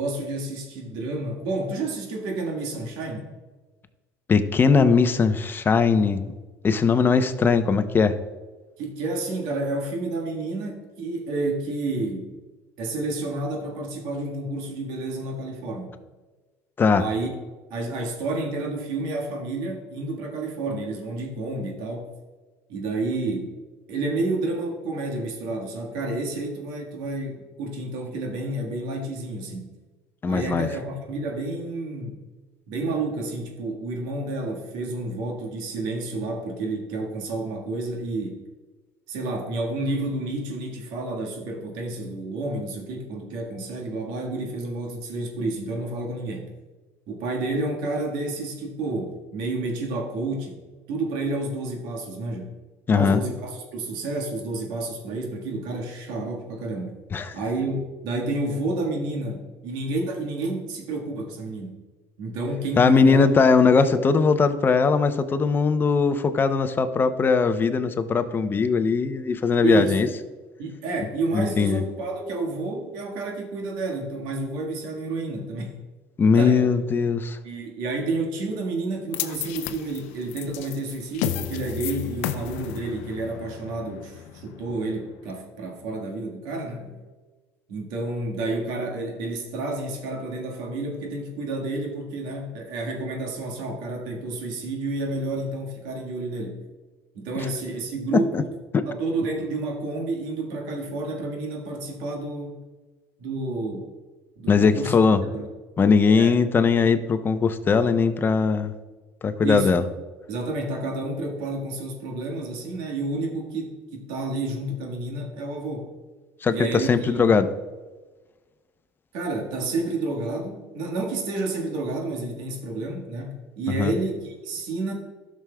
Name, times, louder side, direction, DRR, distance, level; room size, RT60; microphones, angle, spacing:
voice 1, 0.0-3.3 8.8-12.3 12.8-15.9 17.0-17.3 17.7-22.1 22.7-23.5 23.9-29.7 30.2-32.2 32.7-38.4 39.1-46.5 47.1-50.6 50.9-52.5 52.9-57.0 57.3-61.8 62.2-63.2 69.6-70.0 70.6-75.7 76.3-76.7 77.4-86.9 87.7-96.6 97.1-98.5 98.8-102.6 103.2-103.9 104.4-105.0 105.2-105.5 106.1-106.4 109.4-109.7 110.3-115.9 116.5-117.4 119.1-124.9, right 2 dB, 75° right, 1 dB, 1.6 m, -30 dB
voice 2, 4.3-6.2 6.6-8.1 16.8-17.0 30.2-30.7 52.9-53.2 57.1-57.3 62.8-70.1 71.3-71.8 76.2-77.4 98.1-98.4 98.7-98.8 104.5-105.2 105.8-108.7 109.2-109.8 116.4-117.5 123.8-123.9, left 5 dB, 30° left, 10 dB, 0.6 m, -20 dB
sound 1, 79.1-85.4, left 12 dB, 90° left, 0.5 m, -33 dB
12.5 x 6.2 x 2.2 m, 1.3 s
supercardioid pair, 100°, 7 cm